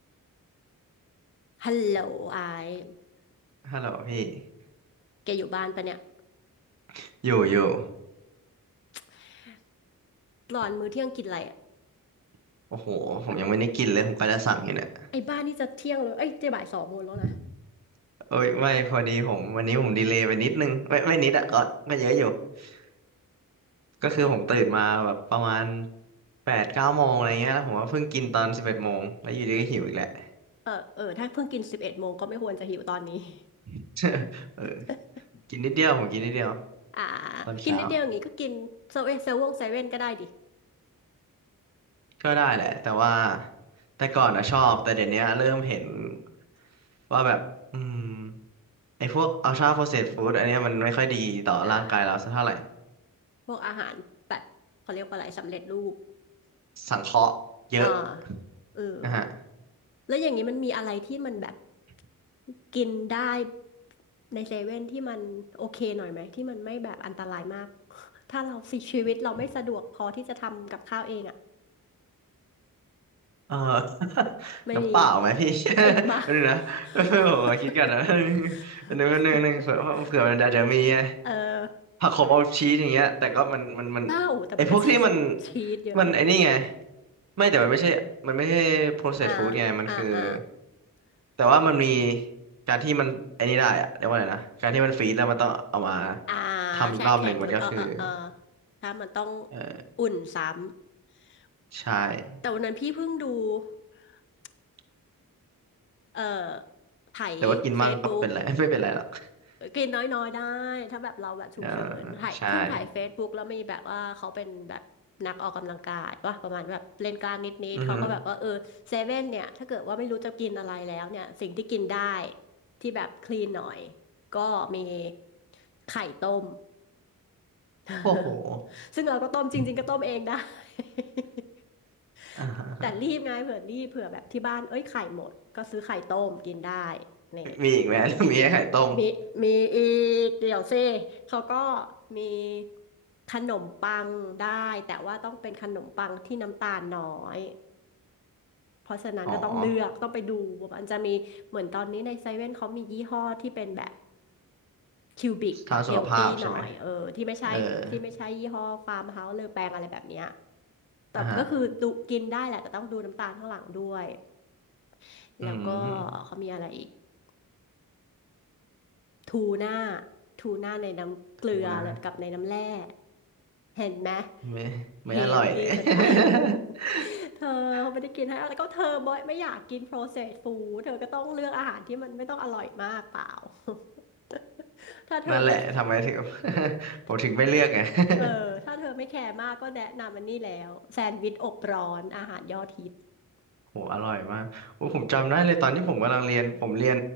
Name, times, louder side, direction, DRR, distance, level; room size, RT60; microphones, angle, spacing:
voice 1, 1.6-2.9 5.3-6.0 9.1-9.6 10.5-11.5 15.1-17.3 24.2-24.3 30.7-33.4 34.9-35.0 36.9-40.3 51.6-52.2 53.5-54.0 54.3-54.4 54.9-55.9 57.8-58.2 58.7-59.1 60.1-61.5 62.7-63.5 64.3-71.3 74.7-75.1 75.8-76.4 76.8-77.3 78.5-79.0 80.0-80.1 81.2-81.7 84.1-84.9 85.5-86.3 89.2-89.6 89.9-90.4 96.3-98.3 98.8-99.5 100.0-100.7 101.3-101.4 102.4-103.7 106.1-106.6 107.1-108.2 109.6-114.8 115.2-122.3 122.8-123.9 124.3-125.1 125.5-125.6 125.9-126.5 127.9-128.3 128.7-131.3 132.2-132.5 132.8-137.0 137.3-137.6 138.9-142.6 143.3-147.5 148.9-153.9 155.2-157.6 157.9-160.3 161.1-164.2 165.0-166.9 169.3-170.0 170.4-172.9 173.8-174.3 175.1-176.4 176.9-183.8 184.3-184.4 184.8-185.6 188.2-192.9, left 6 dB, 35° left, 14 dB, 0.4 m, -31 dB
voice 2, 3.6-4.4 6.9-7.9 12.7-14.8 18.3-22.3 22.6-22.8 24.0-25.9 26.5-30.3 33.7-34.8 35.5-36.6 37.5-37.9 42.2-43.5 44.0-46.2 47.1-47.4 47.7-48.3 49.0-52.6 56.8-57.3 57.7-57.9 59.0-59.3 73.5-81.2 82.0-84.1 84.6-85.4 85.9-86.7 87.4-90.4 91.4-92.2 92.7-96.2 96.7-98.0 99.5-99.7 101.7-102.4 107.4-109.3 111.6-112.1 112.4-112.7 117.7-118.1 128.0-128.6 132.4-132.9 137.4-139.0 149.3-149.7 155.7-156.6 157.5-157.9 161.2-161.4 165.4-166.0 171.6-171.9 174.4-177.1 177.7-177.8 185.3-188.3 193.7-197.0, right 6 dB, 50° right, 7 dB, 0.8 m, -24 dB
9.3 x 9.2 x 3.0 m, 0.94 s
wide cardioid pair, 110°, 35 cm